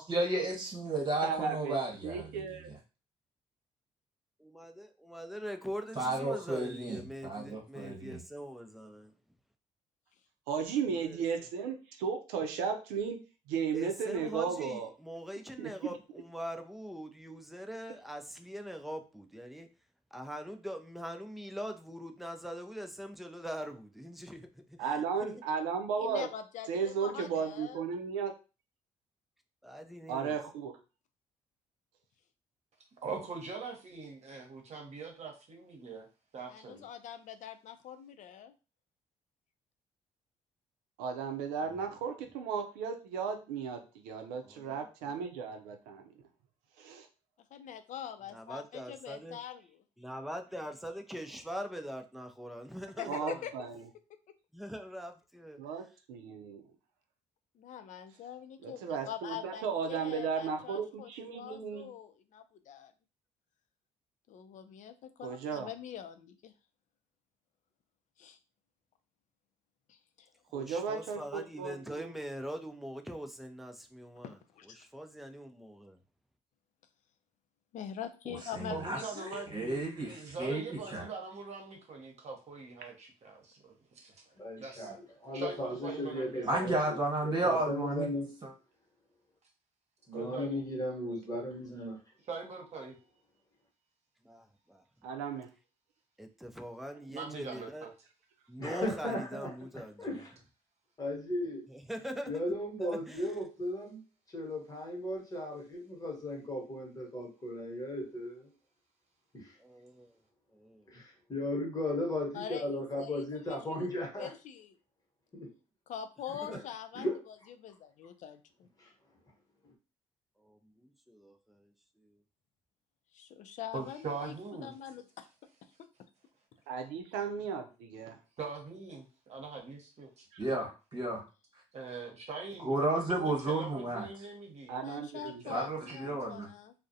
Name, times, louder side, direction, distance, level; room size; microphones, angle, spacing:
voice 1, 0.0-2.4 6.0-8.2 78.3-79.0 79.5-81.1 86.5-88.1 88.4-88.5 130.4-131.2 132.6-134.1 135.5-136.5, right 2 dB, 35° right, 1.2 m, -33 dB
voice 2, 1.2-2.7 10.5-13.2 13.5-14.9 15.6-15.7 24.8-26.3 26.7-28.3 30.1-30.7 41.0-46.1 53.1-53.7 55.6-55.8 56.1-56.6 58.6-61.9 65.2-65.7 70.5-72.1 95.0-95.5 126.7-128.2 130.3-130.4 134.7-135.4, right 6 dB, 90° right, 0.4 m, -35 dB
voice 3, 4.4-9.1 10.9-11.2 13.7-19.7 20.1-25.3 29.6-30.4 41.6-41.8 44.4-45.1 48.3-49.4 50.0-53.5 54.5-55.6 70.5-74.4 74.8-76.0 94.2-94.8 96.2-97.9 98.5-100.2 101.7-102.4 102.8-103.3 109.6-110.2 110.5-110.9 116.5-116.6 120.4-122.2, equal, ahead, 0.4 m, -43 dB
voice 4, 26.0-27.8 36.5-38.5 47.5-49.6 53.0-53.7 57.6-62.9 64.3-66.5 68.2-68.4 69.9-70.3 74.2-74.8 77.7-79.5 112.3-112.7 113.0-113.9 114.2-114.8 115.9-117.4 117.6-118.7 123.1-124.3 124.6-125.3 134.8-136.7, left 9 dB, 60° left, 0.4 m, -44 dB
voice 5, 33.0-36.1 36.3-36.8 78.7-79.8 80.1-83.3 83.6-84.2 84.6-85.0 85.3-86.5 90.1-90.6 91.3-91.4 92.3-93.0 97.1-97.9 123.7-124.7 128.4-130.3 131.7-132.8 133.2-134.8 135.4-136.2, right 4 dB, 50° right, 0.9 m, -42 dB
voice 6, 84.4-88.4 90.1-92.0 98.6-99.5 100.0-100.3 101.0-101.6 102.3-104.0 104.3-108.5 109.3-109.5 110.9-114.3 115.3-115.5 116.5-116.6 116.9-117.2 118.8-118.9, left 1 dB, 25° left, 1.1 m, -36 dB
2.3 x 2.1 x 2.6 m
supercardioid pair, 60°, 14 cm